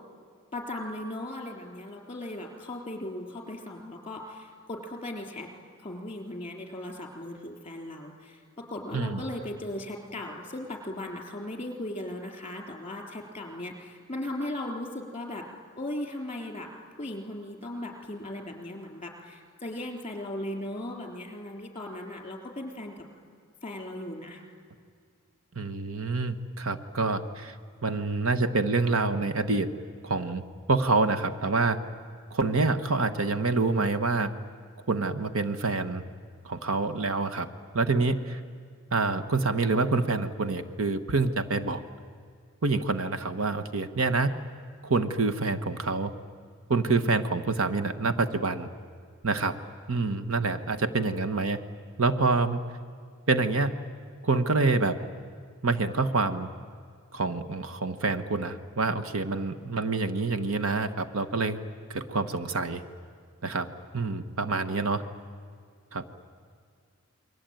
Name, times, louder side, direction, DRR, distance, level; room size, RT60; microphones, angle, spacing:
voice 1, 0.5-5.5 5.8-15.5 15.8-23.1 23.6-24.4, left 1 dB, 25° left, 3 dB, 3.9 m, -37 dB
voice 2, 25.6-27.5 27.8-29.7 30.0-30.4 30.7-31.8 32.3-34.3 34.9-36.0 36.4-37.5 37.7-38.4 38.9-41.8 42.6-44.3 44.8-46.1 46.7-48.7 49.2-49.6 49.9-51.6 52.0-52.6 53.3-53.7 54.2-55.0 55.6-56.5 57.1-61.6 61.9-62.8 63.4-63.7 63.9-65.0 65.9-66.0, right 3 dB, 70° right, 9 dB, 1.2 m, -27 dB
29.0 x 22.5 x 9.1 m, 2.2 s
head